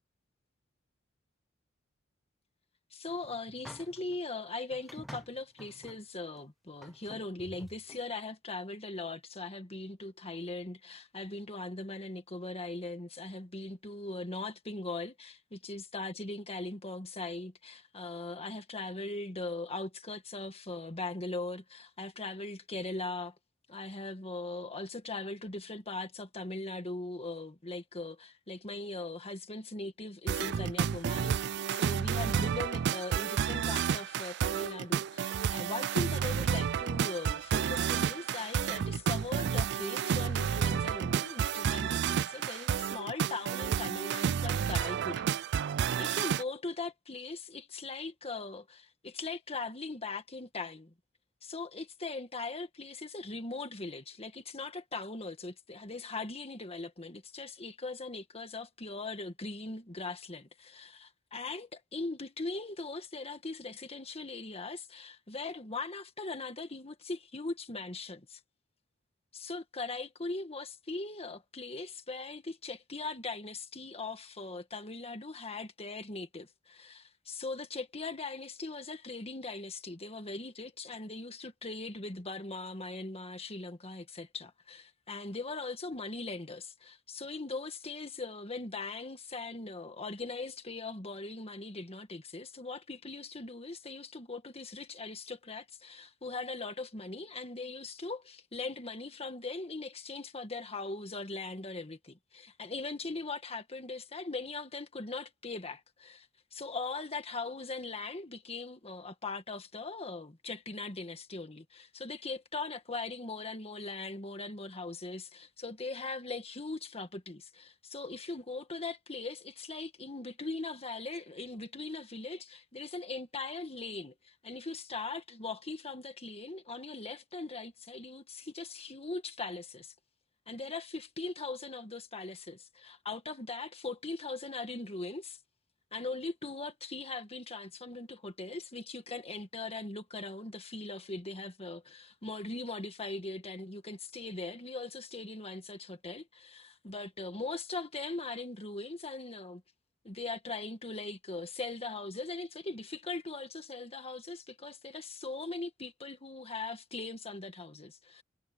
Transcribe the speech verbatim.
So uh, recently, uh, I went to a couple of places uh, uh, here only. Like this year, I have traveled a lot. So I have been to Thailand, I've been to Andaman and Nicobar Islands, I have been to uh, North Bengal, which is Darjeeling, Kalimpong side. Uh, I have traveled uh, outskirts of uh, Bangalore. I have traveled Kerala. I have uh, also traveled to different parts of Tamil Nadu. Uh, like uh, like my uh, husband's native is in Kanyakumari. So we have driven uh, in different parts of uh, Tamil Nadu. Uh, one thing that I would like to uh, focus on is I uh, discovered uh, based on influencer only, Instagram influencer, there is a small town in Tamil Nadu called Karaikudi. If you go to that place, it's like uh, it's like traveling back in time. So it's the entire place is a remote village. Like it's not a town also. It's there's hardly any development. It's just acres and acres of pure uh, green grassland. And in between those, there are these residential areas where one after another you would see huge mansions. So Karaikuri was the uh, place where the Chettiar dynasty of uh, Tamil Nadu had their native. So the Chettiar dynasty was a trading dynasty. They were very rich and they used to trade with Burma, Myanmar, Sri Lanka, et cetera. And they were also money lenders. So in those days, uh, when banks and uh, organized way of borrowing money did not exist, what people used to do is they used to go to these rich aristocrats who had a lot of money and they used to lend money from them in exchange for their house or land or everything. And eventually, what happened is that many of them could not pay back. So all that house and land became uh, a part of the uh, Chettinad dynasty only. So they kept on acquiring more and more land, more and more houses. So they have like huge properties. So if you go to that place, it's like in between a valley, in between a village, there is an entire lane. And if you start walking from that lane, on your left and right side, you would see just huge palaces. And there are fifteen thousand of those palaces. Out of that, fourteen thousand are in ruins and only two or three have been transformed into hotels, which you can enter and look around the feel of it. They have uh, mod- remodified it and you can stay there. We also stayed in one such hotel, but uh, most of them are in ruins and uh, they are trying to like uh, sell the houses. And it's very difficult to also sell the houses because there are so many people who have claims on that houses.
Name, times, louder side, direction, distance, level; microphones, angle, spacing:
voice 1, 2.9-23.3 23.7-45.3 46.0-50.9 51.4-68.4 69.3-129.9 130.5-135.4 135.9-149.6 150.0-158.2, left 3 dB, 30° left, 1.6 m, -40 dB
sound 1, 3.1-4.2 4.7-6.0 6.4-6.5 6.8-8.0, equal, ahead, 0.7 m, -50 dB
sound 2, 30.3-46.4, right 7 dB, 55° right, 0.4 m, -31 dB
head